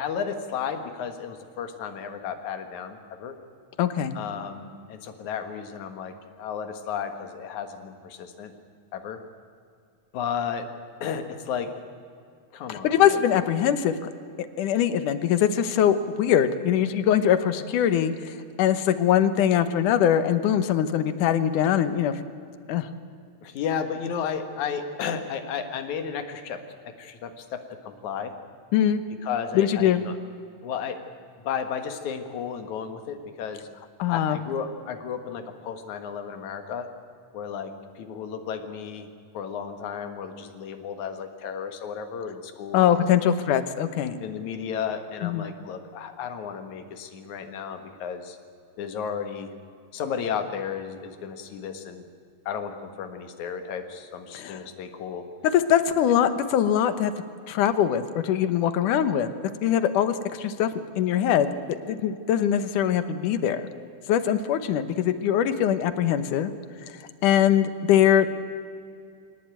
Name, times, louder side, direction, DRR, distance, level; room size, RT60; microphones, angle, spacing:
voice 1, 0.0-3.4 4.1-8.5 8.9-9.2 10.1-10.7 11.0-11.7 12.5-13.2 23.4-28.3 29.2-30.1 30.6-31.0 31.4-33.7 34.1-36.9 37.3-39.1 39.3-43.3 44.2-48.4 48.8-49.5 49.9-52.0 52.5-55.3, left 7 dB, 70° left, 7 dB, 2.9 m, -33 dB
voice 2, 3.8-4.2 12.7-14.0 14.4-22.1 22.7-22.9 28.7-29.0 29.5-30.0 34.0-34.4 42.7-44.2 45.2-45.5 54.3-54.6 55.4-57.1 57.5-59.3 59.6-60.7 61.0-61.5 61.9-63.6 64.1-66.5 66.8-66.9 67.2-68.3, left 10 dB, 90° left, 12 dB, 2.7 m, -22 dB
24.0 x 18.0 x 9.1 m, 2.3 s
omnidirectional pair, 3.5 m